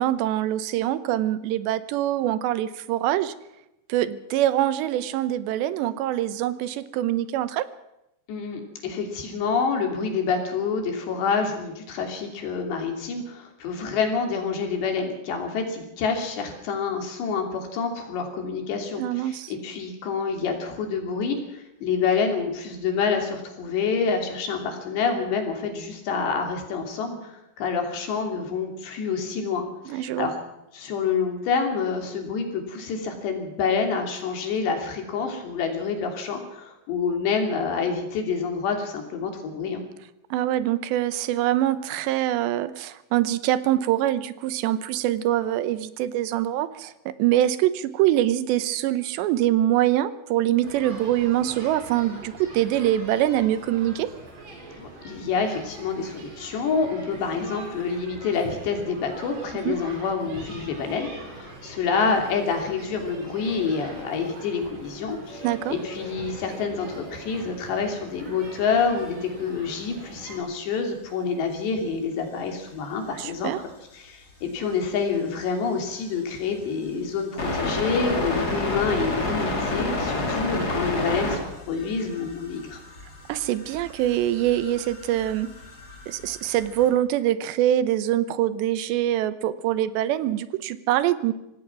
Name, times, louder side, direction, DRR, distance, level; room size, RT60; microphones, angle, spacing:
voice 1, 0.0-3.3 3.9-7.7 19.0-19.5 29.9-30.3 40.3-54.1 59.7-59.8 65.4-65.7 73.2-73.6 83.3-85.5 86.1-91.3, right 13 dB, 85° right, 14 dB, 3.2 m, -24 dB
voice 2, 8.3-30.4 30.7-39.9 54.8-73.5 73.9-82.8, left 5 dB, 80° left, 4 dB, 5.2 m, -27 dB
sound 1, 50.6-70.4, right 2 dB, 40° right, 5.8 m, -42 dB
sound 2, 73.3-73.4 76.5-76.6 77.4-86.9, left 2 dB, 25° left, 3.3 m, -30 dB
25.0 x 18.0 x 6.1 m, 0.88 s
omnidirectional pair, 5.0 m